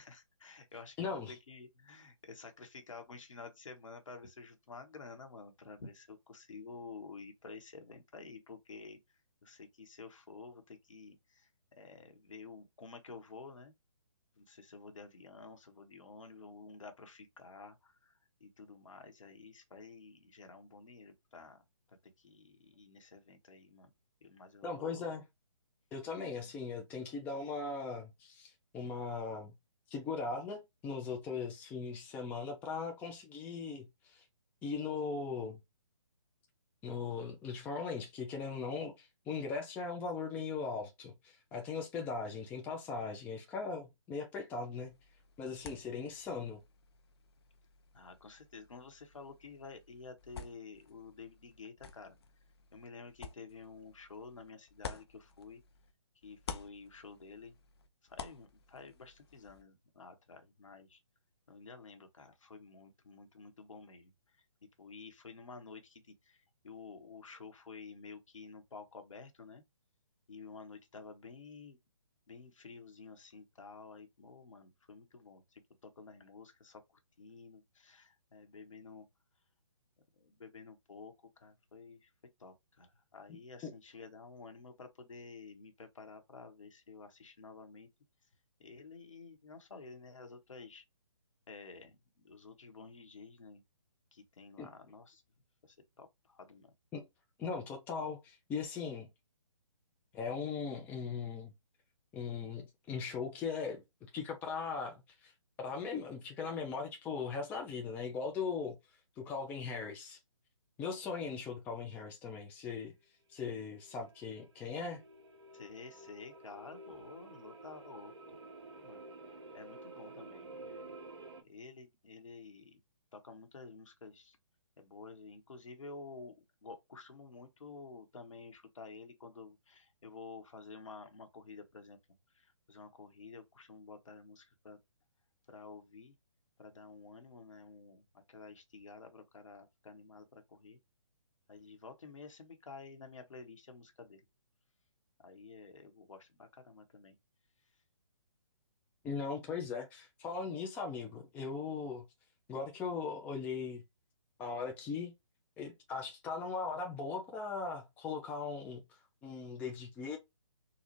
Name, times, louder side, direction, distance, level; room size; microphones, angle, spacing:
voice 1, 0.0-9.0 9.4-11.5 11.8-13.7 14.4-21.6 22.0-23.9 24.2-25.2 47.9-52.1 52.7-55.6 56.2-57.6 58.1-61.0 61.5-64.1 64.8-69.6 70.3-71.8 72.3-79.1 80.2-82.1 82.4-87.9 88.6-90.8 91.5-93.6 94.1-95.2 95.6-96.7 115.5-118.1 118.8-119.0 119.5-121.0 121.4-122.8 123.1-124.4 124.8-126.3 126.6-132.0 132.3-134.8 135.5-136.1 136.6-140.8 141.5-144.2 145.2-147.2, left 4 dB, 70° left, 1.2 m, -51 dB
voice 2, 1.0-1.3 24.6-25.2 25.9-29.5 29.9-34.2 34.6-35.6 36.8-44.9 45.4-46.6 94.6-94.7 96.9-97.0 97.4-99.1 100.1-101.5 102.1-103.8 104.1-105.3 105.6-108.8 109.2-110.2 110.8-112.9 113.3-115.0 149.0-152.0 152.5-153.8 154.4-155.1 155.6-158.8 159.2-160.2, left 5 dB, 10° left, 0.5 m, -39 dB
sound 1, 44.7-55.9 56.2-59.6, left 6 dB, 50° left, 0.6 m, -51 dB
sound 2, 113.3-121.4, right 2 dB, 50° right, 1.1 m, -51 dB
4.0 x 2.4 x 3.0 m
figure-of-eight pair, 145°, 17 cm